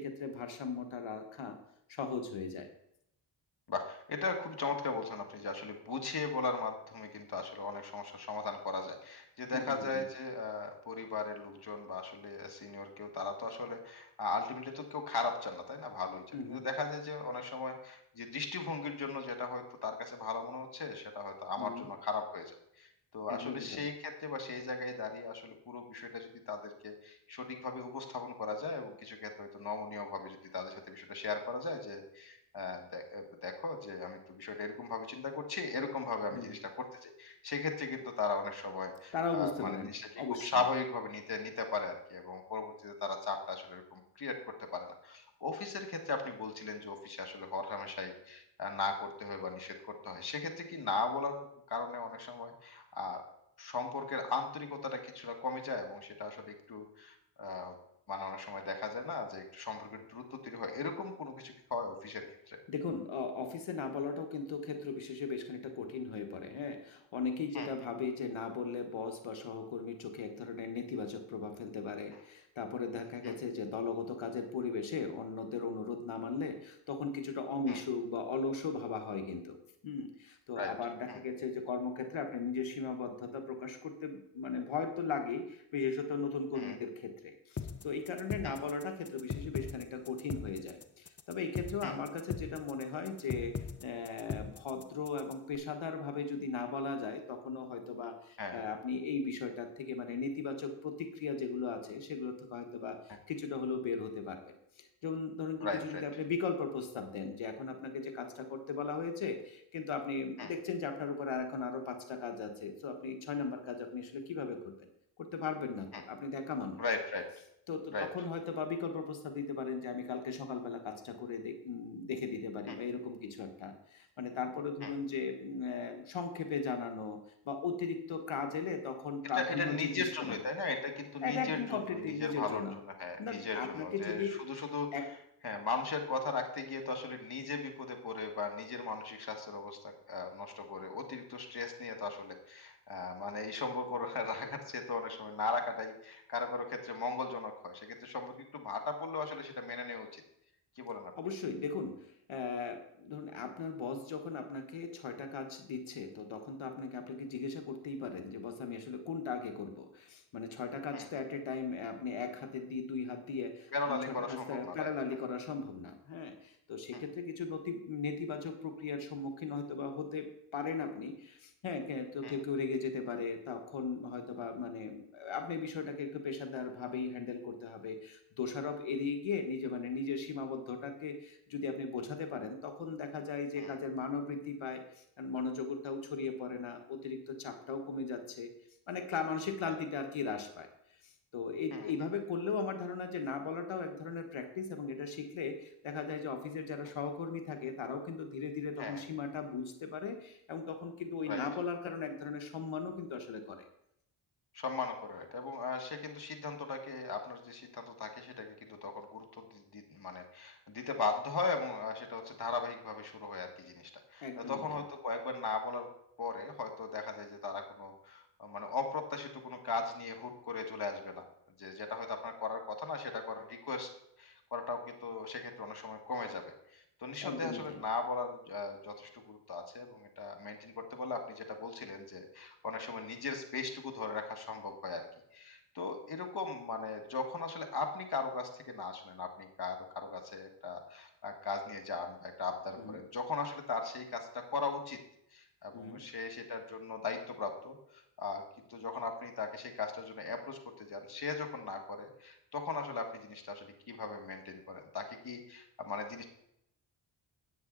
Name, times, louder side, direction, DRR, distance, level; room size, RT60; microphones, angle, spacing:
voice 1, 0.0-1.6 1.9-2.7 9.5-10.0 16.3-16.6 21.6-21.9 23.3-23.8 36.3-36.5 39.1-39.9 40.2-40.5 62.7-79.6 79.8-93.5 93.8-104.4 104.8-114.9 115.2-116.8 117.7-127.2 127.4-130.4 131.2-132.7 133.2-134.4 134.9-135.1 151.2-151.9 152.3-188.5 188.9-190.7 191.0-203.6 214.2-214.8 227.2-227.8 242.8-243.0 245.7-246.0, left 5 dB, 75° left, 6 dB, 1.3 m, -38 dB
voice 2, 3.7-22.5 22.8-53.2 53.6-57.8 58.1-62.6 67.6-67.7 73.2-73.3 77.7-77.8 80.6-80.7 81.1-81.2 86.5-86.8 88.4-88.6 91.8-92.0 98.4-98.6 105.6-106.0 110.4-110.5 115.9-116.0 116.8-117.3 117.9-118.1 122.7-122.8 124.8-124.9 129.3-132.6 132.9-134.9 135.4-150.2 150.8-151.1 160.9-161.1 163.7-164.9 166.9-167.0 172.2-172.3 183.6-183.7 189.6-189.7 191.7-191.9 198.8-199.0 201.3-201.4 204.5-215.9 216.2-221.2 221.6-223.9 224.2-235.1 235.3-245.0 245.3-247.8 248.2-256.2, left 4 dB, 55° left, 4 dB, 1.8 m, -38 dB
sound 1, 87.6-95.6, left 6 dB, 30° left, 0.7 m, -40 dB
9.4 x 8.8 x 3.9 m, 0.74 s
cardioid pair, 50°, 47 cm